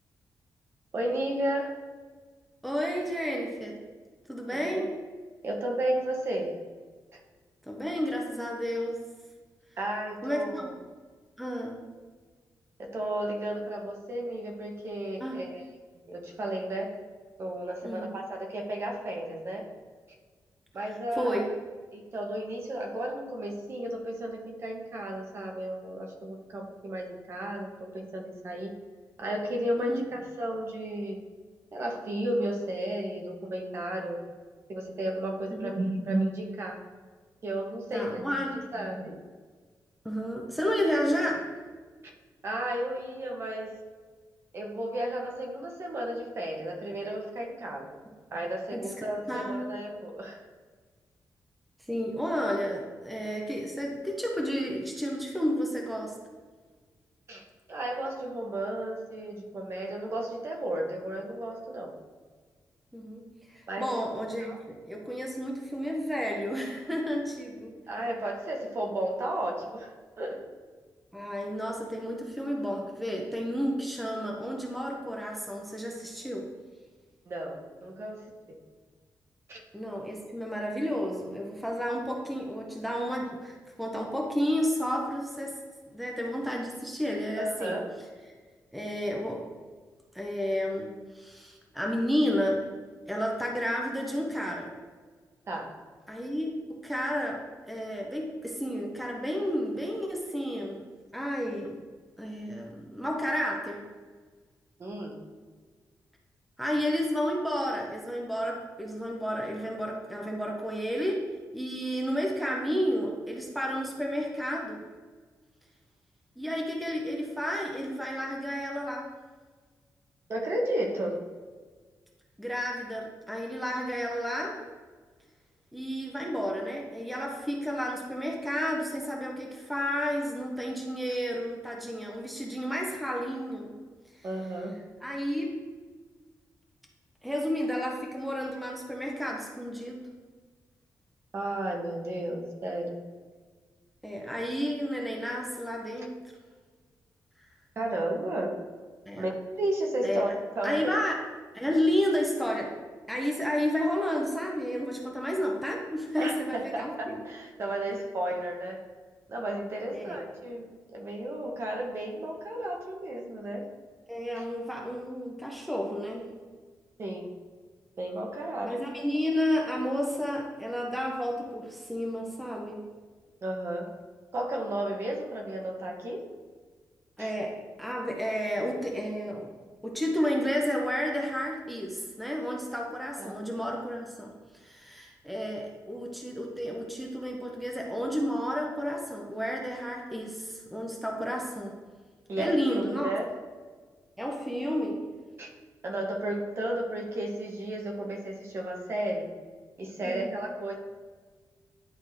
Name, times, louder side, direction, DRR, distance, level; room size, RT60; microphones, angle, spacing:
voice 1, 0.9-1.8 4.5-4.9 5.4-6.5 7.1-7.2 9.8-10.7 12.8-15.6 16.1-17.0 17.4-19.7 20.7-21.4 21.9-28.7 29.2-31.2 31.7-34.2 34.7-36.8 37.4-38.3 38.7-39.2 42.0-42.1 42.4-43.7 44.5-48.0 48.3-50.4 57.3-61.9 63.7-63.9 64.4-64.6 67.9-70.4 77.3-78.2 79.5-79.6 87.4-87.8 95.5-95.8 104.8-105.1 120.3-121.3 134.2-134.8 141.3-143.0 147.8-148.6 149.2-150.8 156.2-158.8 159.3-163.7 167.0-167.3 168.0-168.7 173.4-173.9 174.3-176.2 177.2-177.3 183.2-183.4 192.3-193.3 195.4-195.5 195.8-199.3 199.8-200.8, right 1 dB, 40° right, 1 dB, 1.1 m, -33 dB
voice 2, 2.6-3.8 4.3-4.9 7.7-9.0 10.2-10.7 11.4-11.8 15.2-15.4 17.8-18.1 21.1-21.5 29.8-30.0 35.6-35.8 37.9-38.6 40.0-41.5 48.7-48.9 49.3-49.7 51.9-56.2 62.9-63.2 63.5-67.7 71.1-76.5 79.7-85.6 85.9-87.8 88.7-89.4 90.1-92.7 93.1-94.7 96.1-96.6 96.8-100.9 101.1-101.8 102.2-103.9 106.6-111.2 111.5-114.8 116.4-119.1 122.4-124.6 125.7-133.7 134.2-134.3 135.0-135.6 137.2-140.1 144.0-146.2 149.1-149.2 150.0-150.2 150.6-151.2 151.5-152.7 153.1-157.2 159.9-160.2 164.1-166.3 168.6-172.9 177.2-179.5 179.8-191.8 192.4-193.1 194.2-195.1 200.0-200.3, equal, ahead, -1 dB, 0.7 m, -31 dB
10.5 x 3.6 x 3.2 m, 1.5 s
wide cardioid pair, 150°, 7 cm